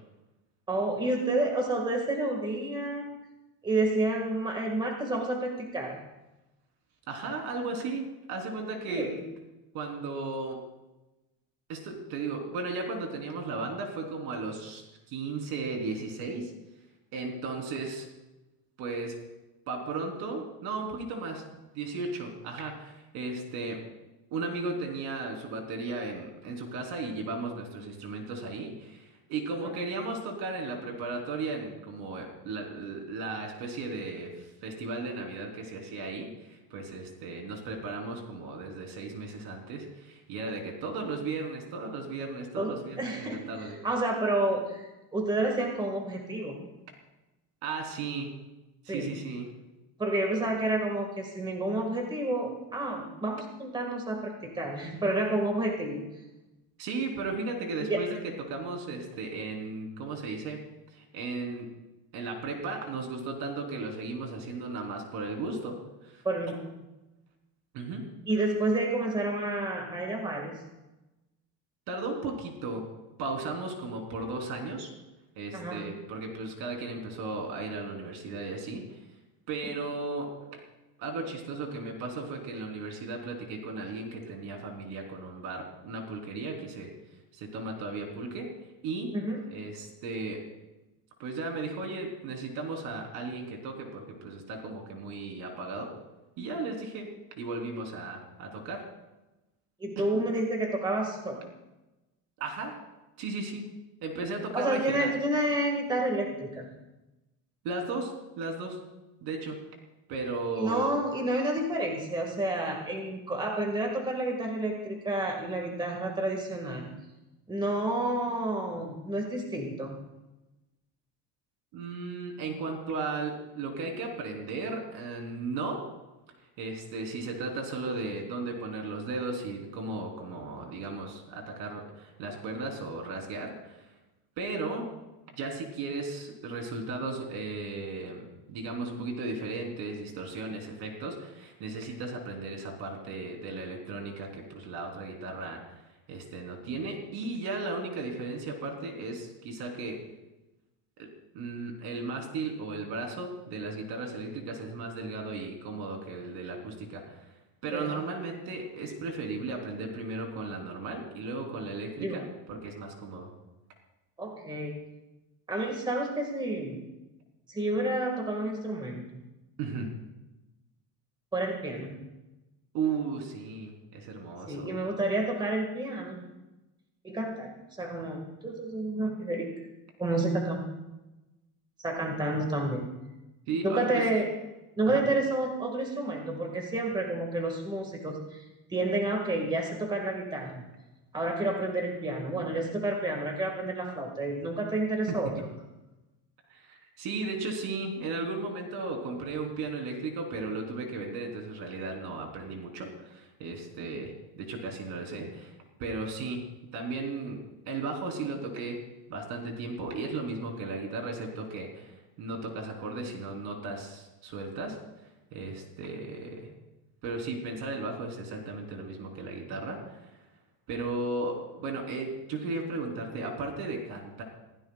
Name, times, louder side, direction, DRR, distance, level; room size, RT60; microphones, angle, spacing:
voice 1, 0.7-3.2 3.6-6.0 8.9-9.2 29.6-29.7 42.6-46.6 48.9-49.1 50.0-56.1 57.9-58.1 66.2-66.5 68.3-70.6 75.5-75.8 89.1-89.4 99.8-101.4 104.5-106.7 110.6-116.9 117.5-120.0 157.7-158.0 162.0-162.2 164.2-164.8 165.5-166.8 167.5-169.2 171.3-172.0 174.5-176.2 177.0-179.6 180.0-180.7 181.8-182.9 183.6-184.3 184.8-188.4 188.7-190.6 191.1-195.3, right 2 dB, 10° right, 2 dB, 1.9 m, -30 dB
voice 2, 7.1-9.1 9.7-10.6 11.7-16.5 17.1-18.1 18.8-19.2 19.7-21.4 21.7-23.8 24.3-43.8 47.6-48.3 48.8-49.5 56.8-60.6 60.9-61.7 62.1-65.8 66.0-66.2 67.7-68.1 71.9-72.8 73.2-74.9 75.4-79.0 79.5-80.6 81.0-86.9 87.3-88.5 88.8-89.2 89.5-90.4 91.2-95.9 96.4-97.1 97.4-98.8 100.0-100.2 102.4-102.8 103.2-103.7 104.0-105.2 107.6-108.8 109.2-109.6 110.1-110.9 121.7-125.8 126.6-133.9 134.4-134.9 135.4-150.0 151.0-151.1 151.3-157.3 157.6-163.3 169.6-169.9 172.7-174.7 183.5-184.0 184.9-185.0 195.1-195.2 196.5-206.4 206.7-208.8 209.1-214.8 215.3-216.5 217.0-220.1 220.7-224.2, right 3 dB, 65° right, 1 dB, 3.8 m, -35 dB
25.5 x 15.5 x 2.4 m, 1.0 s
cardioid pair, 165°, 41 cm